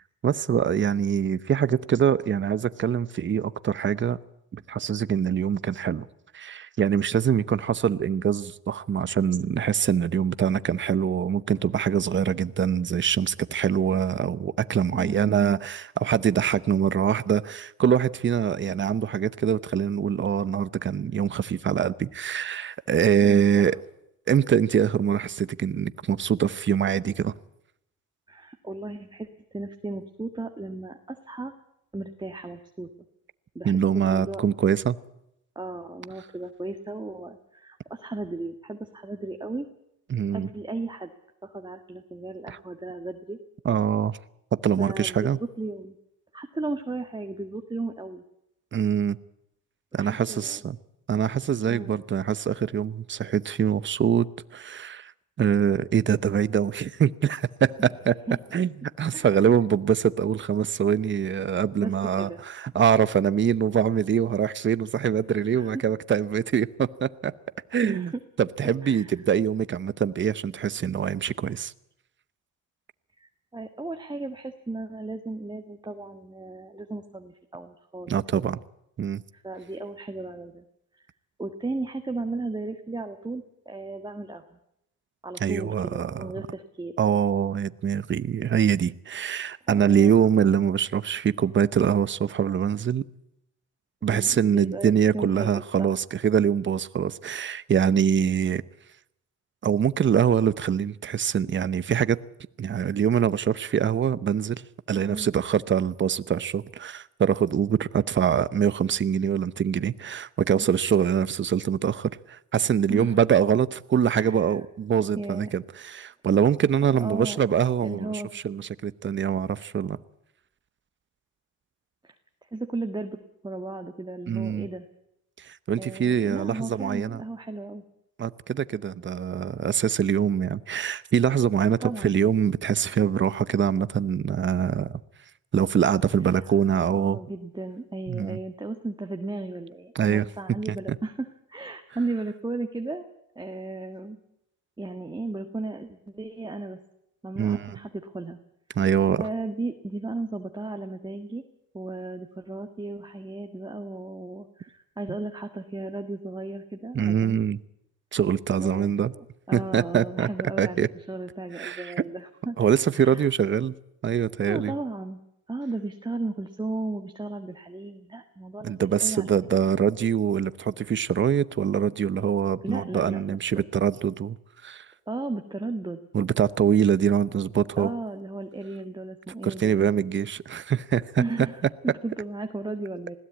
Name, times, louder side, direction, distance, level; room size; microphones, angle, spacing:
voice 1, 0.2-4.2 4.5-6.1 6.3-23.8 24.3-27.3 33.6-35.0 40.1-40.5 42.5-42.6 43.6-44.2 44.6-45.4 48.7-49.2 49.9-50.8 51.1-54.3 54.5-55.1 55.4-58.1 58.5-67.3 67.7-68.1 68.4-71.7 78.1-78.6 79.0-79.2 85.4-86.3 87.0-93.0 94.0-98.6 99.6-102.2 102.6-120.0 124.3-124.7 125.4-127.2 128.2-134.9 135.5-137.2 138.1-138.4 139.9-140.2 140.7-140.8 147.4-147.8 148.8-149.3 156.9-157.6 158.1-159.1 159.5-160.3 160.6-160.9 161.6-161.9 162.6-163.7 164.0-164.7 168.6-174.4 174.6-174.8 176.1-177.9 179.4-181.2, right 8 dB, 40° right, 0.8 m, -24 dB
voice 2, 14.9-15.5 23.2-23.8 28.3-31.5 31.9-32.9 33.5-34.4 35.5-39.7 40.3-41.1 41.4-43.4 44.8-46.0 46.3-48.2 49.9-50.6 51.7-51.9 57.8-58.4 59.1-59.6 61.8-62.4 65.4-65.8 67.8-68.2 68.6-69.3 73.2-78.5 79.3-80.6 80.9-81.1 81.4-84.6 85.2-86.9 89.7-90.3 94.1-95.5 95.8-96.0 104.9-105.3 110.5-111.0 112.9-113.2 114.1-114.6 115.1-115.5 116.8-117.4 117.8-118.3 122.0-122.1 122.4-124.9 125.8-127.8 131.8-132.1 136.2-136.6 136.9-143.1 143.3-144.2 144.8-146.8 147.2-148.4 148.7-151.4 151.7-157.4 158.6-162.6 162.9-163.3 164.4-165.2 165.5-169.6 172.6-173.4 175.1-176.0 177.8-179.8 181.2-183.2, right 2 dB, 15° right, 1.7 m, -35 dB
21.0 x 16.0 x 8.5 m
cardioid pair, 90°, 30 cm